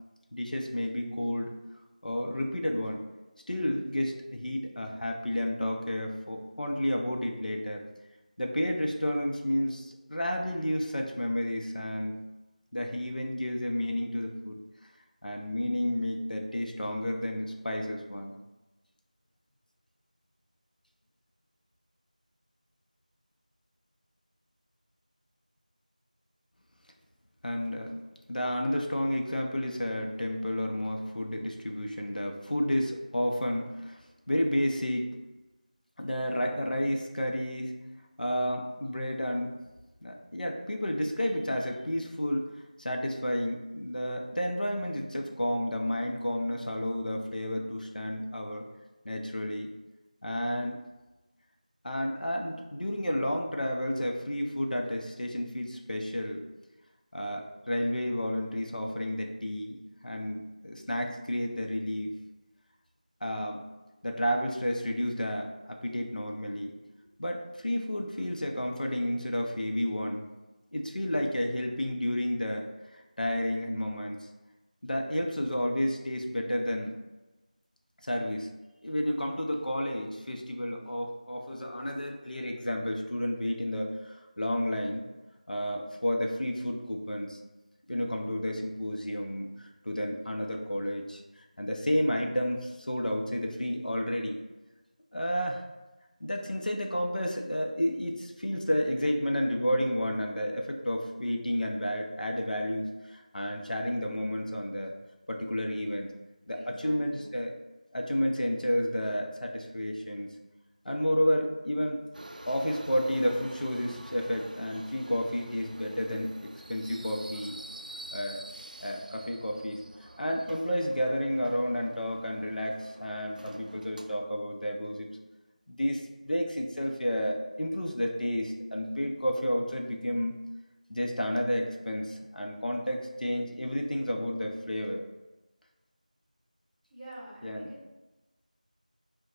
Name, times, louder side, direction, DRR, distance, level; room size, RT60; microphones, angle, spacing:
voice 1, 0.3-1.5 2.0-3.0 3.5-7.8 8.4-12.1 12.7-14.6 15.2-18.3 27.4-28.0 28.3-34.0 34.3-35.2 36.0-37.8 38.2-39.6 40.0-42.5 42.8-48.6 49.0-49.7 50.2-50.8 51.8-56.4 57.1-62.1 63.2-63.6 64.0-66.7 67.2-70.3 70.7-72.7 72.9-74.2 74.8-76.9 78.0-78.5 78.8-85.0 85.5-87.4 87.9-91.2 91.6-94.4 95.1-95.7 96.2-104.9 105.3-106.1 106.5-106.6 106.8-107.5 107.9-110.3 110.8-112.0 112.5-116.3 116.7-117.6 118.1-118.4 118.8-119.8 120.2-125.1 125.7-130.4 130.9-135.0 137.4-137.7, equal, 80° left, 2 dB, 0.6 m, -31 dB
voice 2, 106.5-107.3 136.9-137.9, right 1 dB, 5° right, -16 dB, 0.4 m, -47 dB
Subway metro underground, 112.1-124.1, right 1 dB, 75° right, 0.3 m, -48 dB
2.8 x 2.1 x 3.8 m, 1.1 s
figure-of-eight pair, 175°, 5 cm